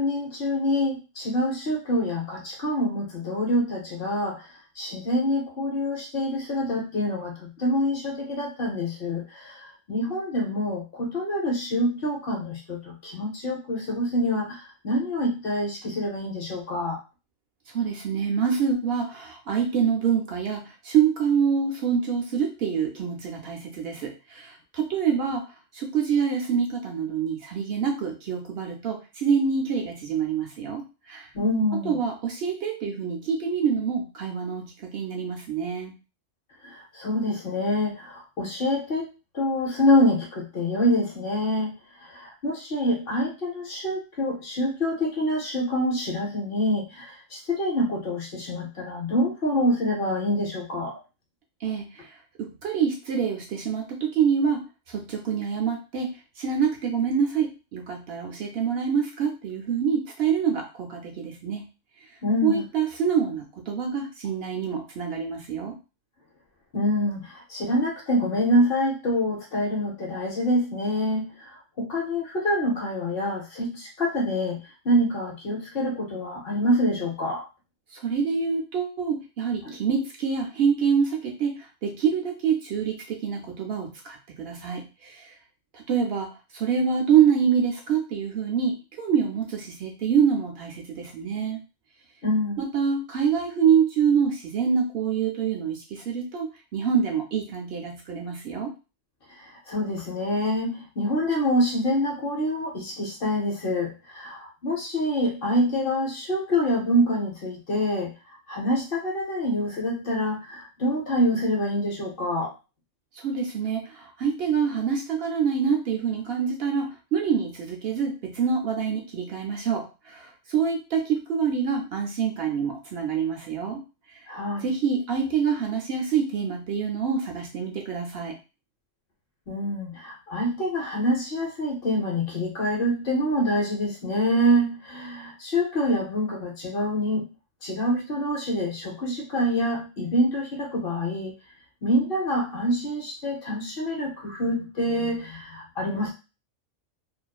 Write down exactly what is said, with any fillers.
任中に違う宗教や価値観を持つ同僚たちが自然に交流をしている姿っていうのがとっても印象的だったんです。日本でも異なる宗教観の人と気持ちよく過ごすには何を一体意識すればいいんでしょうか？そうですね。まずは相手の文化や瞬間を尊重するっていう気持ちが大切です。例えば、食事や休み方などにさりげなく気を配ると自然に距離が縮まりますよ。うあとん。は教えてっていうふうに聞いてみるのも会話のきっかけになりますね。そうですね。教えてと素直に聞くって良いですね。もし相手の宗教宗教的な習慣を知らずに失礼なことをしてしまったらどうフォローすればいいんでしょうか？ええ、うっかり失礼をしてしまった時には率直に謝って知らなくてごめんなさい。よかったら教えてもらえますかっていうふうに伝えるのが効果的ですね。こういっうん、た素直な言葉が信頼にもつながりますよ。うん、知らなくてごめんなさいと伝えるのって大事ですね。他に普段の会話や接し方で何か気をつけることはありますでしょうか？それで言うと、やはり決めつけや偏見を避けて、できるだけ中立的な言葉を使ってください。例えば、それはどんな意味ですかっていうふうに興味を持つ姿勢っていうのも大切ですね。うん、また、海外赴任中の自然な交流というのを意識すると、日本でもいい関係が作れますよ。そうですね。日本でも自然な交流を意識したいです。もし相手が宗教や文化について話したがらない様子だったら、どう対応すればいいんでしょうか？そうですね。相手が話したがらないなっていうふうに感じたら、無理に続けず別の話題に切り替えましょう。そういった気配りが安心感にもつながりますよ。はい。ぜひ相手が話しやすいテーマっていうのを探してみてください。うん、相手が話しやすいテーマに切り替えるっていうのも大事ですね。宗教や文化が違うに違う人同士で食事会やイベントを開く場合、みんなが安心して楽しめる工夫ってあります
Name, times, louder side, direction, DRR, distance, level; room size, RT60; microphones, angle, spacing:
voice 1, 0.0-4.4 4.8-17.0 31.3-32.0 36.6-39.1 39.3-41.7 42.0-50.9 62.2-62.6 66.7-71.5 71.8-74.6 74.8-77.4 79.6-79.7 92.2-92.6 99.7-108.1 108.5-112.5 124.3-124.7 129.5-137.3 137.6-141.3 141.8-146.1, equal, 55° left, 0 dB, 0.8 m, -26 dB
voice 2, 17.7-25.4 25.7-31.3 31.9-35.9 51.6-52.1 52.4-61.7 62.4-65.8 77.9-85.3 85.7-91.6 92.6-98.7 113.2-123.8 124.6-128.3, right 7 dB, 65° right, 1 dB, 0.7 m, -26 dB
2.5 x 2.4 x 2.2 m, 0.30 s
omnidirectional pair, 1.2 m